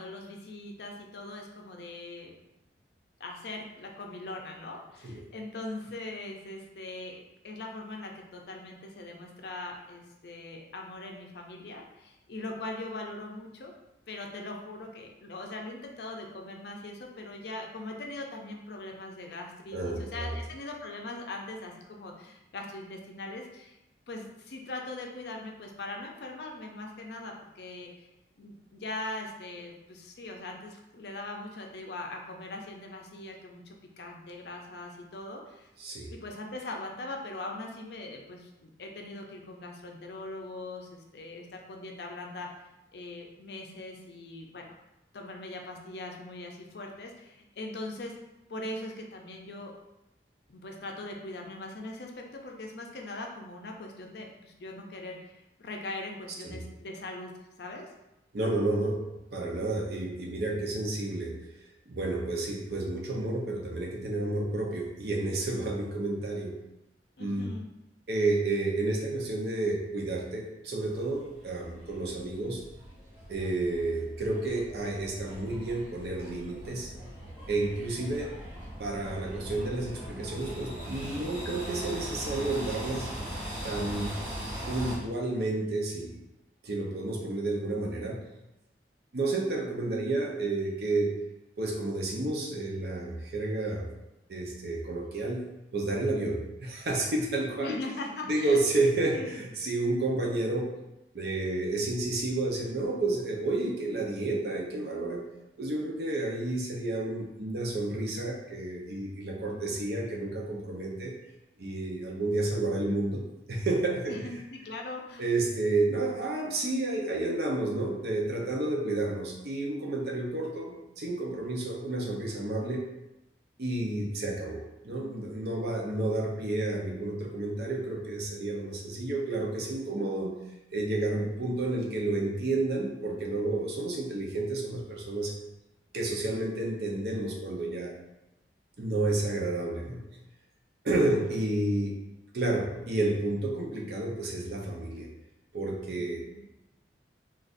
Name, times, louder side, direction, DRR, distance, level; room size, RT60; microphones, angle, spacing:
voice 1, 0.0-2.3 3.2-13.7 14.1-23.8 24.1-28.1 28.4-35.7 36.1-44.8 45.1-48.1 48.5-49.7 50.5-57.3 57.6-57.9 67.2-67.7 97.6-98.9 99.1-99.3 109.3-110.0 114.1-115.2 124.9-125.5 141.1-141.2 146.0-146.4, left 2 dB, 65° left, 1 dB, 0.5 m, -41 dB
voice 2, 19.7-20.3 35.8-36.1 56.4-56.6 58.3-59.0 59.3-66.6 67.2-67.5 68.1-72.6 73.3-76.9 77.5-78.3 78.8-83.1 83.6-84.2 84.6-86.2 86.6-88.2 89.1-91.1 91.6-93.9 94.3-95.4 95.7-97.8 98.2-100.7 101.1-105.2 105.6-111.1 111.6-113.2 113.5-114.2 115.2-122.8 123.6-130.4 130.7-135.3 135.9-137.9 138.8-140.0 140.8-142.0 142.3-145.1 145.5-146.2, right 2 dB, 60° right, -1 dB, 0.6 m, -31 dB
sound 1, 70.8-85.0, equal, 25° right, 1.1 m, -40 dB
3.9 x 2.4 x 2.5 m, 0.92 s
head